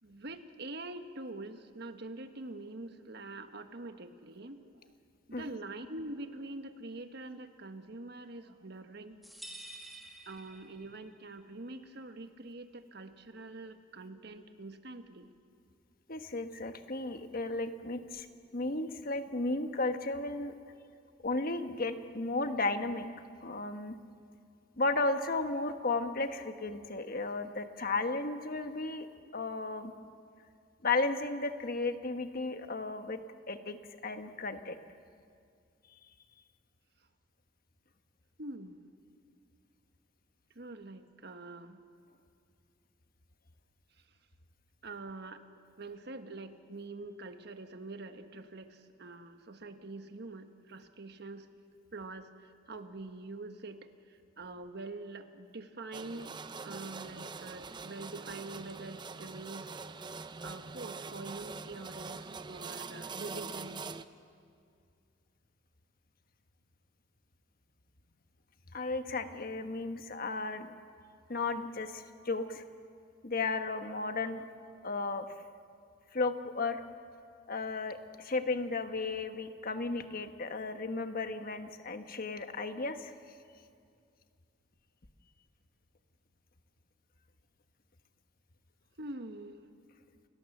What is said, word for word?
With A I tools now generating memes la- automatically, the line between the creator and the consumer is blurring. Um, anyone can remix or recreate a cultural content instantly. Yes, exactly. Uh, like which means like meme culture will only get more dynamic, um, but also more complex. We can say uh, the challenge will be uh, balancing the creativity uh, with ethics and content. Hmm, true. Like, uh, uh, when said, like meme culture is a mirror. It reflects uh, society's humor, frustrations, flaws, how we use it. Uh, well define, uh, like uh, well define whether it remains a force for unity or else for uh, division. Uh, exactly, memes are not just jokes; they are a modern uh, folklore, uh, shaping the way we communicate, uh, remember events, and share ideas. Hmm.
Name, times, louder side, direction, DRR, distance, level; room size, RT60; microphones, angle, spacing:
voice 1, 0.0-4.9 5.3-9.2 10.3-15.3 38.4-38.8 40.5-41.8 44.8-45.4 45.8-51.5 51.9-56.3 56.6-59.7 60.4-63.8 89.0-89.6, right 2 dB, 60° right, 8 dB, 1.3 m, -45 dB
sound 1, 9.2-11.2, right 1 dB, ahead, 1.9 m, -49 dB
voice 2, 16.1-18.3 18.5-20.5 21.2-23.1 23.4-23.9 24.8-29.1 29.3-29.9 30.8-33.2 33.5-33.8 34.0-34.8 68.7-70.7 71.3-72.6 73.2-74.4 74.8-75.2 76.1-76.8 77.5-83.1, left 3 dB, 50° left, 8 dB, 1.3 m, -34 dB
sound 2, 55.9-64.0, right 4 dB, 25° right, 0.6 m, -44 dB
30.0 x 17.5 x 7.3 m, 2.3 s
head